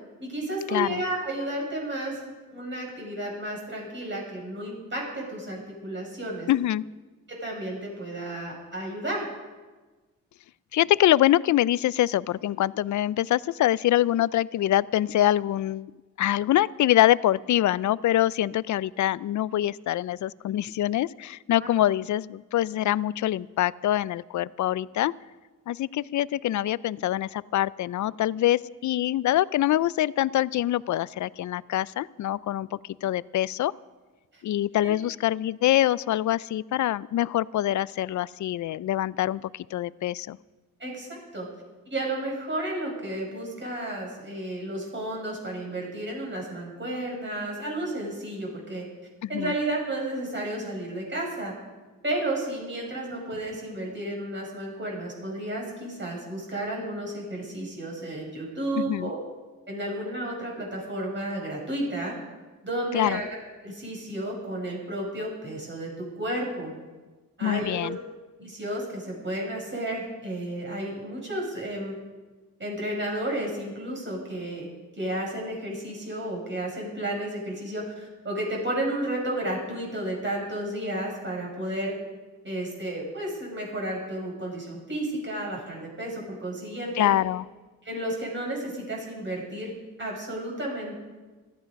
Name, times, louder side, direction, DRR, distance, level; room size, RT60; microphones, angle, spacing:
voice 1, 0.2-2.2 2.5-6.5 7.4-9.3 21.6-21.7 34.3-34.4 34.8-34.9 40.8-41.5 41.9-48.8 49.3-51.5 52.0-59.2 59.7-62.1 62.6-63.2 63.6-66.7 67.4-67.9 68.4-71.9 72.6-74.7 75.0-81.9 82.4-87.1 87.8-89.7 90.0-91.0, right 1 dB, 35° right, -2 dB, 6.5 m, -32 dB
voice 2, 0.7-1.0 6.5-6.8 10.7-15.9 16.2-25.1 25.7-33.7 34.4-40.4 49.2-49.5 58.8-59.1 62.9-63.2 67.4-68.0 87.0-87.4, left 13 dB, 60° left, 20 dB, 0.4 m, -25 dB
16.0 x 13.5 x 5.2 m, 1.3 s
cardioid pair, 85°, 34 cm